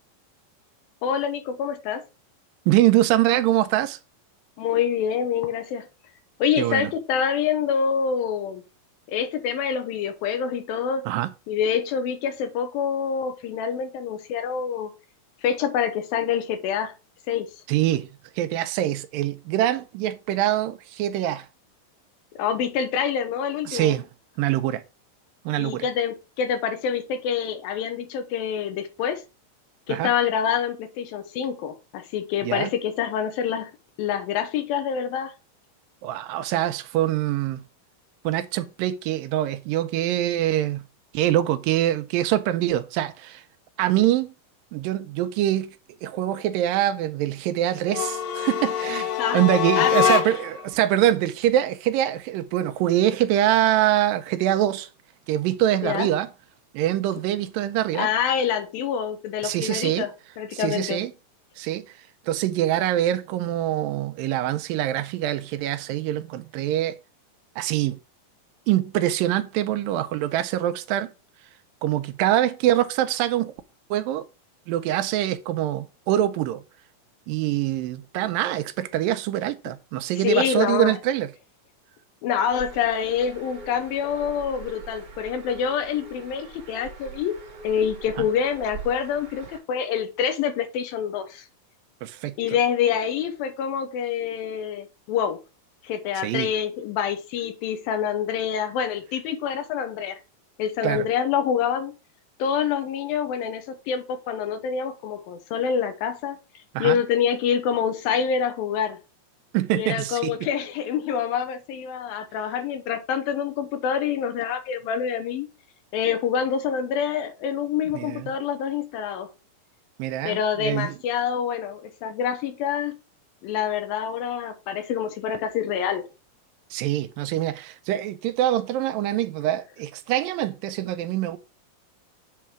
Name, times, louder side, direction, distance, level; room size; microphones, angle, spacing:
voice 1, 1.0-2.0 4.6-5.9 6.4-8.6 9.1-11.1 11.5-14.9 15.4-16.9 17.3-17.5 22.4-24.0 25.6-29.2 29.9-33.7 34.0-35.3 49.2-49.4 49.8-49.9 55.8-56.1 57.9-60.1 60.4-61.0 80.2-81.0 82.2-87.4 87.6-91.5 92.4-95.4 95.8-100.2 100.6-101.9 102.4-106.4 106.8-109.0 109.7-115.5 115.9-119.3 120.2-123.0 123.4-126.1, left 8 dB, 90° left, 2.8 m, -26 dB
voice 2, 2.7-4.0 6.6-6.9 11.1-11.3 17.7-21.5 23.7-24.1 24.4-24.8 25.5-25.9 29.9-30.1 32.4-32.7 36.0-37.6 38.2-40.9 41.1-43.4 43.8-44.3 44.7-45.7 46.0-54.9 55.3-56.3 56.7-58.1 59.4-60.1 60.5-61.1 61.6-61.9 62.3-67.0 67.6-68.0 68.7-71.1 71.8-73.5 73.9-74.2 74.7-76.6 77.3-81.3 92.0-92.4 96.2-96.5 100.8-101.1 106.7-107.0 109.5-110.5 117.9-118.3 120.0-121.0 126.7-131.4, right 13 dB, 85° right, 2.4 m, -24 dB
sound 1, 47.9-50.6, left 9 dB, 75° left, 1.8 m, -24 dB
Bird, 82.5-89.6, right 5 dB, 45° right, 2.7 m, -43 dB
8.3 x 3.4 x 5.9 m
omnidirectional pair, 4.0 m